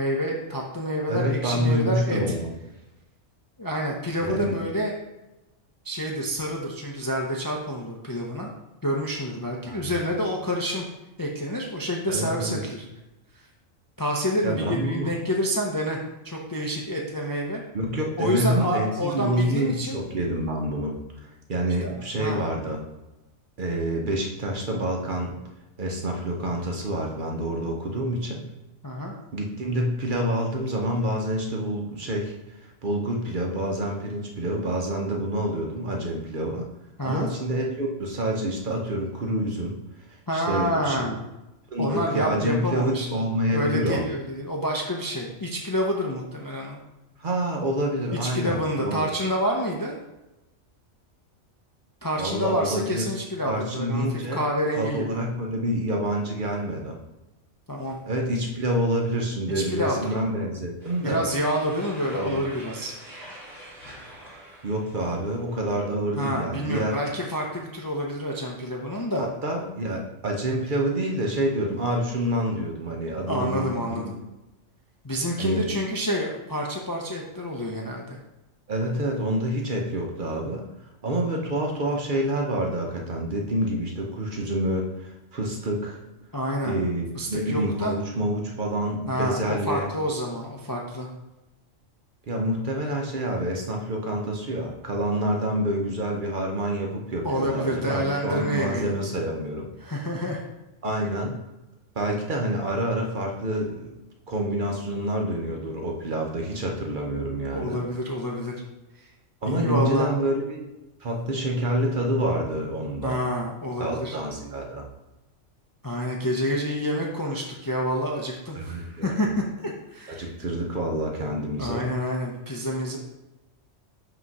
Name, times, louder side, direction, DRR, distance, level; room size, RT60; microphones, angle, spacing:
voice 1, 0.0-2.3 3.6-4.9 5.8-8.5 8.8-10.8 11.2-12.8 14.0-16.0 16.2-17.6 18.2-20.0 21.8-21.9 22.2-22.4 28.8-29.1 37.0-37.3 40.3-41.2 41.8-43.1 43.5-46.8 48.2-49.9 52.0-55.2 57.7-58.0 59.5-60.3 61.0-62.9 66.1-69.3 73.3-74.2 75.0-78.2 86.3-86.8 87.2-87.9 89.1-91.1 97.2-98.9 99.8-100.4 107.5-108.5 109.4-110.1 113.0-114.2 115.8-120.3 121.6-123.0, equal, 25° left, -1 dB, 0.4 m, -28 dB
voice 2, 1.1-2.5 4.3-4.6 9.6-9.9 12.1-12.6 14.4-15.2 17.7-22.8 23.6-25.4 25.8-28.5 29.3-32.3 32.6-36.7 37.0-39.8 40.1-41.2 41.7-44.0 47.2-49.1 52.2-53.1 53.4-54.5 54.8-57.0 58.0-61.2 62.1-62.4 64.6-67.0 69.2-74.2 75.4-75.8 78.7-80.6 81.0-86.0 86.6-89.9 92.3-99.7 100.8-101.4 101.9-104.0 104.3-107.8 109.4-110.7 111.0-113.2 113.8-114.9 118.5-119.2 120.1-121.9, right 1 dB, 50° right, 0 dB, 0.8 m, -27 dB
sound 1, 60.8-65.7, right 1 dB, 15° right, 1.8 m, -45 dB
6.0 x 3.0 x 5.3 m, 0.99 s
omnidirectional pair, 1.3 m